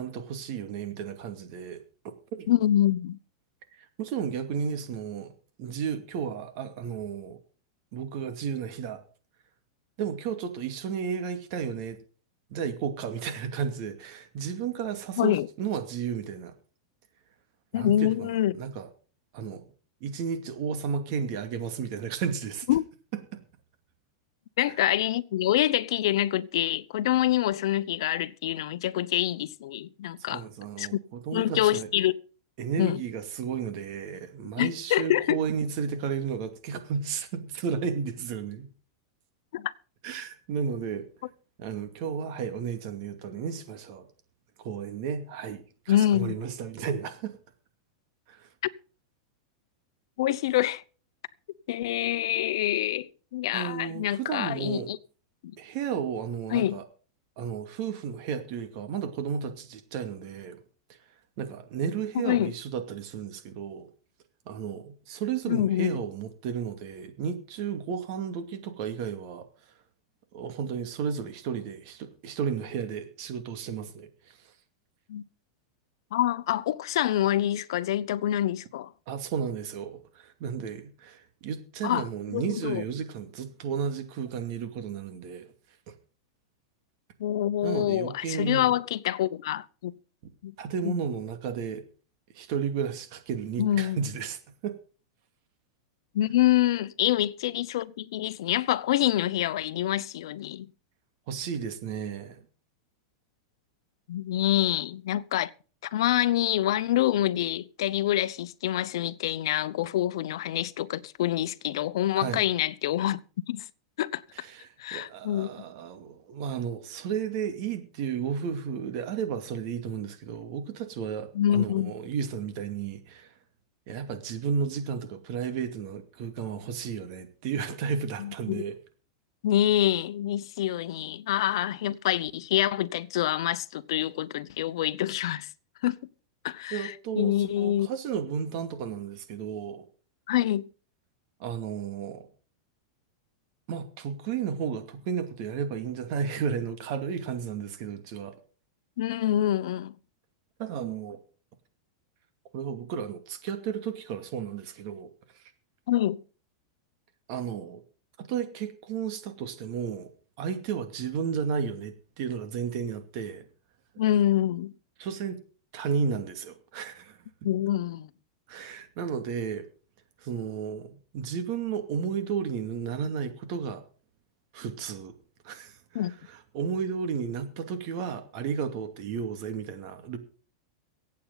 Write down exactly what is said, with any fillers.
んと欲しいよね、みたいな感じで、うんうん。もちろん逆にね、その、自由、今日は、あ、あの、僕が自由な日だ。でも今日ちょっと一緒に映画行きたいよね。じゃあ行こうか、みたいな感じで、自分から誘はい。うのは自由みたいな。うなんていうのかな。ん。なんか、あの、一日王様権利あげますみたいな感じです。なんかあれですね、親だけじゃなくて、子供にもその日があるっていうのめちゃくちゃいいですね。なんか、そうなんです。あの、そう子供尊重たちのしてる。エネルギーうん。がすごいので、毎週公園に連れてかれるのが結構辛いんですよね。なので、あの、今日は、はい、お姉ちゃんの言う通りにしましょう。公園ね、はい、かしこまりうん。ました、みたいな。面白い。えー、いやー、あの、普段なんか、いい、いのい部屋を、あの、はい。なんか、あの、夫婦の部屋というよりかは、まだ子供たちちっちゃいので、なんか、寝る部屋は一はい。緒だったりするんですけど、あの、それぞれの部うんうん。屋を持ってるので、日中ご飯時とか以外は、本当にそれぞれ一人で、ひと一人の部屋で仕事をしてますね。ああ、奥さんもあれですか？在宅なんですか？あ、そうなんですよ。なんで、言っちゃえばあ、もうなるほ24ど。時間ずっと同じ空間にいることになるんで、なので余おー、あ、それは計に分けた方がいい。建物の中で一人暮らしかけるにって感うん。じです。うーん、え、めっちゃ理想的ですね。やっぱ個人の部屋はいりますよね。欲しいですね。ねえ、なんか、たまにワンルームで二人暮らししてますみたいなご夫婦の話とか聞くんですけど、ほんまかいはい。なって思ってます。いやうん。ー、まあ、あの、それでいいっていうご夫婦であればそれでいいと思うんですけど、僕たちは、うあん。の、ゆいさんみたいに、やっぱ自分の時間とかプライベートな空間は欲しいよねっていうタイプだったんで、ねえ、ですよね。ああ、やっぱり部屋二つはマストということで覚えておきます。で、あと、そのええ、家事の分担とかなんですけど、はい。あの、まあ、得意な方が得意なことやればいいんじゃないぐらいの軽い感じなんですけど、うちは。うんうんうん。ただ、あの、これは僕らあの付き合ってる時からそうなんですけど、はい。あの、たとえ結婚したとしても、相手は自分じゃないよねっていうのが前提にあって、うん。所詮他人なんですよ。うん。なので、その、自分の思い通りにならないことが普通。うん。思い通りになった時は、ありがとうって言おうぜ、みたいなル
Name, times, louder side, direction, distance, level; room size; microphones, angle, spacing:
voice 1, 0.0-1.8 2.3-2.5 3.8-5.3 5.6-7.4 7.9-9.0 10.0-12.0 12.5-16.5 17.7-18.9 19.3-19.7 20.0-22.7 23.3-23.4 30.3-31.9 32.6-38.7 40.0-41.1 41.6-44.1 44.6-47.4 48.3-48.5 53.5-54.9 55.6-56.8 57.4-60.6 61.4-63.9 64.5-69.5 70.3-74.4 79.1-85.5 85.9-86.0 87.6-88.7 90.6-91.8 92.3-94.8 101.3-102.4 112.2-112.5 114.4-123.3 123.9-128.8 136.7-139.9 141.4-142.3 143.7-148.4 150.6-151.2 152.5-155.1 157.3-157.8 158.2-160.1 160.4-163.5 165.0-165.4 165.7-167.5 168.5-169.7 170.2-173.8 174.5-175.1 175.4-180.2, right 7 dB, 55° right, 2.4 m, -33 dB
voice 2, 2.5-3.2 15.2-15.5 17.7-18.6 22.7-22.8 24.6-30.4 30.8-31.0 31.3-32.1 32.8-33.0 34.6-35.4 39.5-39.7 45.9-46.4 50.2-50.8 51.7-55.0 55.4-55.6 56.5-56.8 62.2-62.5 65.5-66.0 75.1-75.2 76.1-78.9 81.8-82.8 87.2-89.9 90.4-90.5 90.8-90.9 93.6-94.0 96.1-100.7 104.1-105.5 105.8-113.2 113.5-113.7 114.0-114.2 114.8-115.5 121.3-121.9 128.2-128.6 129.4-135.5 135.8-136.0 136.4-137.9 140.3-140.7 149.0-149.9 155.9-156.2 164.0-164.7 167.4-168.1 175.9-176.1, left 12 dB, 70° left, 0.8 m, -26 dB
23.5 x 8.6 x 4.1 m
supercardioid pair, 135°, 3 cm